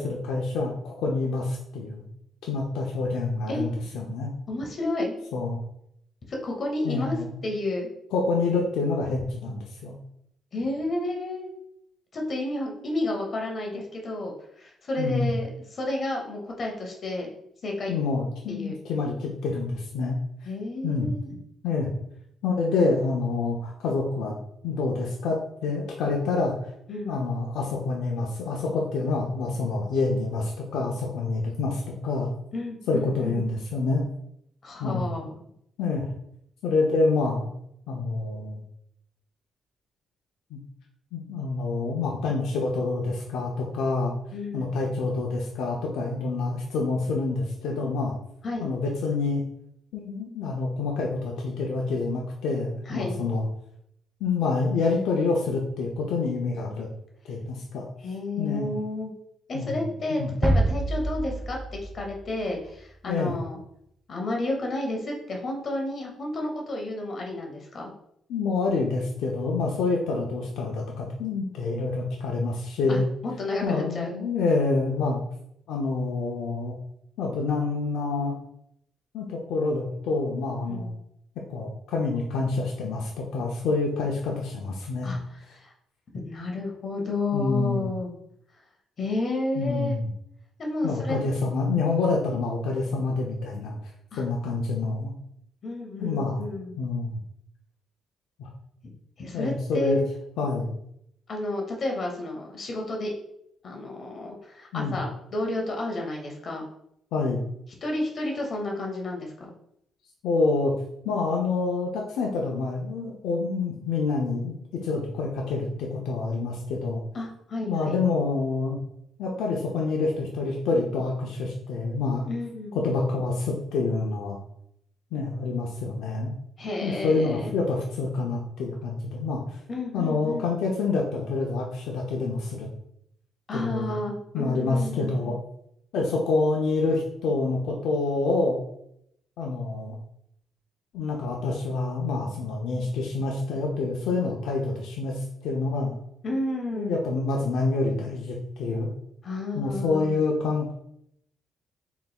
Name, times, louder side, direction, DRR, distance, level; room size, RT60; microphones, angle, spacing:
voice 1, 0.0-2.0 2.4-4.3 5.3-5.6 6.8-7.3 8.1-9.9 15.0-15.3 17.9-20.2 20.8-21.1 21.6-21.9 22.4-24.4 24.6-26.5 27.0-32.3 32.9-34.0 34.8-35.1 35.8-36.1 36.6-37.5 37.9-38.6 40.5-40.6 41.1-44.2 44.5-48.2 48.6-49.4 49.9-53.4 54.2-56.9 57.3-57.9 58.4-58.7 59.5-59.9 60.2-60.3 63.1-63.3 68.3-73.1 73.6-75.2 75.7-76.7 77.2-78.3 79.1-80.9 81.5-85.1 87.3-87.9 89.6-90.1 90.8-93.8 94.2-95.1 96.0-96.4 96.8-97.2 98.4-98.5 99.3-100.0 100.4-100.7 104.7-105.0 107.1-107.5 110.2-110.7 111.0-114.5 114.8-117.0 117.6-118.8 119.2-122.2 122.8-124.4 125.1-126.4 126.8-129.6 129.9-132.7 133.5-134.0 134.3-135.4 135.9-138.6 139.4-140.0 140.9-146.0 146.7-148.9 149.5-150.7, left 3 dB, 85° left, -1 dB, 0.5 m, -27 dB
voice 2, 4.5-5.2 6.3-7.2 7.4-7.9 10.5-11.5 12.1-17.3 17.6-17.9 18.5-18.7 20.4-21.3 26.9-27.1 32.5-33.4 34.6-35.3 44.3-44.7 48.4-48.7 52.9-53.2 58.0-59.1 59.5-63.6 64.1-67.9 72.9-74.2 80.7-81.0 85.0-85.7 86.2-88.1 89.0-90.0 90.6-91.2 94.1-94.2 95.6-96.8 98.8-98.9 99.2-100.1 101.3-103.1 103.6-106.6 107.8-109.5 117.1-118.0 122.2-122.7 126.6-127.5 129.7-130.5 133.5-135.3 146.2-147.0 149.2-150.2, left 2 dB, 50° left, 0 dB, 1.0 m, -31 dB
sound 1, 60.4-62.9, right 1 dB, 30° right, 0.7 m, -26 dB
3.9 x 3.9 x 2.3 m, 0.74 s
cardioid pair, 90°, 0 cm